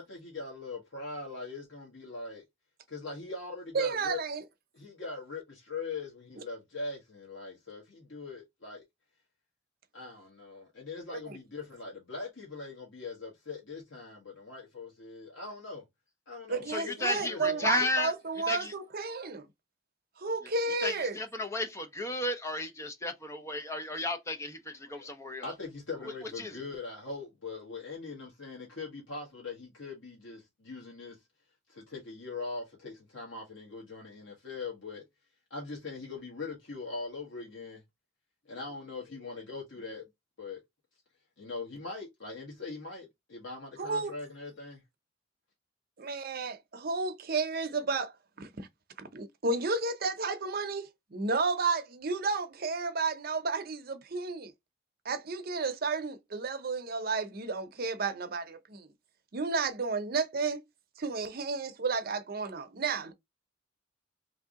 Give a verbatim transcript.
I think he got a little pride. Like it's gonna be like, cause like he already got ripped, he got ripped to shreds when he left Jackson. Like so, if he do it, like I don't know. And then it's like gonna be different. Like the black people ain't gonna be as upset this time, but the white folks is. I don't know. I don't know. But so you think he retired? The you ones think who paying him. Who cares? You think he's stepping away for good, or he just stepping away? Or, or y'all thinking he fixing to go somewhere else? I think he's stepping away Which for good. It? I hope, but with Andy and I'm saying, it could be possible that he could be just using this to take a year off or take some time off and then go join the N F L. But I'm just saying he's gonna be ridiculed all over again, and I don't know if he want to go through that. But you know, he might. Like Andy said, he might. They buy him out the who, contract and everything. Man, who cares about? When you get that type of money, nobody, you don't care about nobody's opinion. After you get a certain level in your life, you don't care about nobody's opinion. You're not doing nothing to enhance what I got going on. Now,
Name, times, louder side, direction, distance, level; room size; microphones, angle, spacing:
voice 1, 0.0-2.4 2.9-4.2 4.7-8.8 9.9-15.8 16.3-17.7 19.1-19.3 24.8-25.1 25.4-31.2 31.7-35.0 35.5-37.8 38.5-40.1 40.4-40.6 41.4-44.8, left 3 dB, 85° left, 1.3 m, -41 dB
voice 2, 3.7-4.4 11.3-11.4 16.5-19.5 20.2-21.2 43.8-44.1 46.0-48.7 49.0-54.5 55.0-58.9 59.3-60.6 61.0-63.1, right 4 dB, 55° right, 0.7 m, -32 dB
voice 3, 16.7-18.1 18.5-18.7 20.4-20.5 20.8-25.5 26.4-26.6, left 2 dB, 15° left, 0.5 m, -33 dB
3.3 x 2.7 x 3.6 m
head